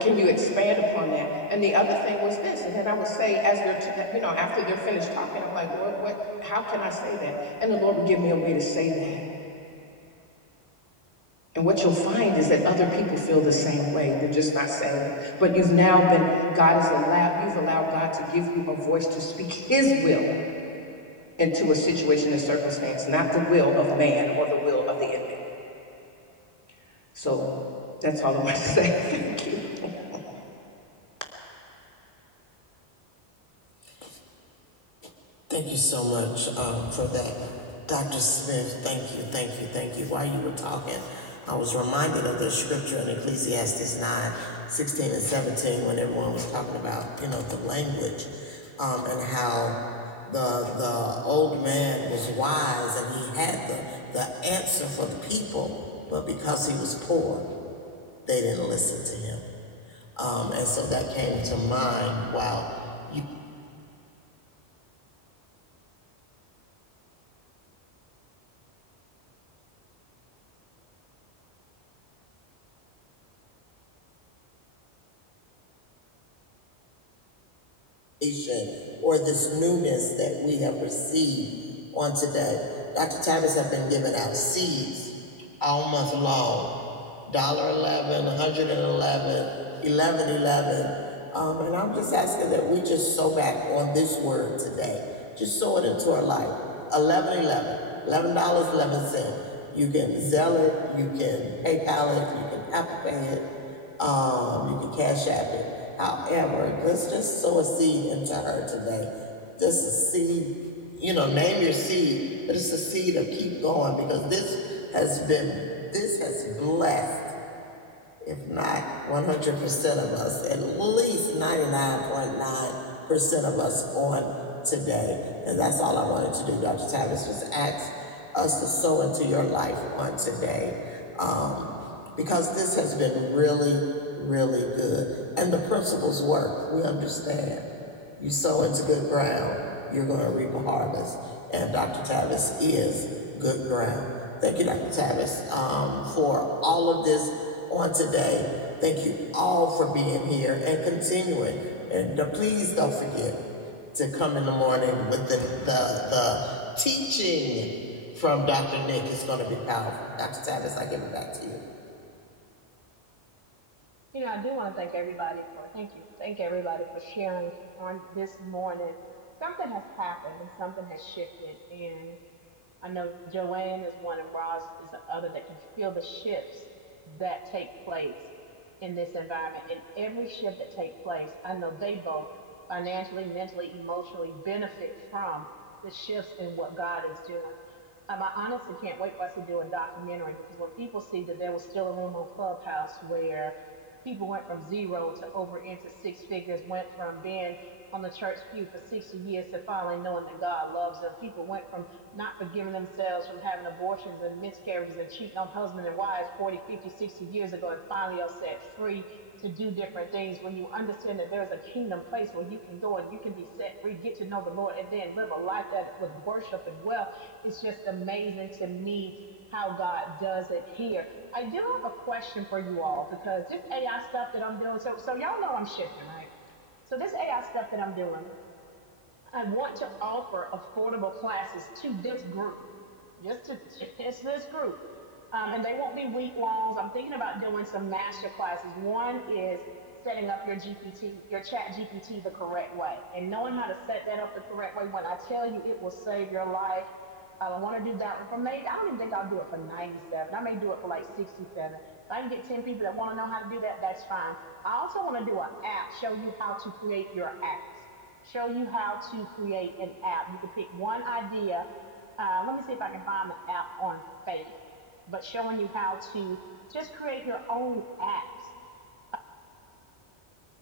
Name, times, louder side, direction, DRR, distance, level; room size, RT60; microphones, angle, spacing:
voice 1, 0.0-6.1 6.4-9.2 11.5-16.3 16.5-20.2 21.4-25.3 27.2-27.5 28.0-29.9, left 1 dB, 15° left, -1 dB, 2.9 m, -23 dB
voice 2, 35.5-48.1 48.4-49.8 50.3-55.7 56.1-57.4 58.2-59.4 60.2-62.7 63.1-63.2 78.2-78.7 79.0-81.5 81.9-82.6 82.9-85.1 85.6-86.7 87.3-89.5 89.8-90.9 91.3-95.0 95.4-96.5 96.9-97.8 98.0-99.3 99.7-103.4 104.0-105.7 106.0-109.1 109.6-110.5 111.0-112.2 112.5-117.0 118.2-122.7 123.1-124.3 124.7-125.2 125.4-127.9 128.3-131.7 132.2-133.8 134.2-135.1 135.3-137.6 138.2-139.6 139.9-141.1 141.5-143.0 143.3-144.1 144.4-147.3 147.7-148.4 148.8-153.3 154.0-157.7 158.2-161.6, left 2 dB, 45° left, 0 dB, 2.1 m, -26 dB
voice 3, 164.1-167.5 167.8-169.0 169.4-172.2 172.8-176.6 177.1-178.1 178.8-182.3 182.7-185.5 185.8-187.6 188.1-193.6 194.0-197.6 197.9-201.9 202.1-219.1 219.5-226.3 226.9-228.3 229.3-232.6 233.2-234.8 235.3-239.6 240.0-246.9 247.4-251.8 252.1-254.4 254.6-257.6 258.2-261.7 262.2-264.5 265.1-266.4 266.7-268.5, right 3 dB, 30° right, 6 dB, 0.6 m, -33 dB
25.0 x 24.5 x 5.1 m, 2.8 s
omnidirectional pair, 1.2 m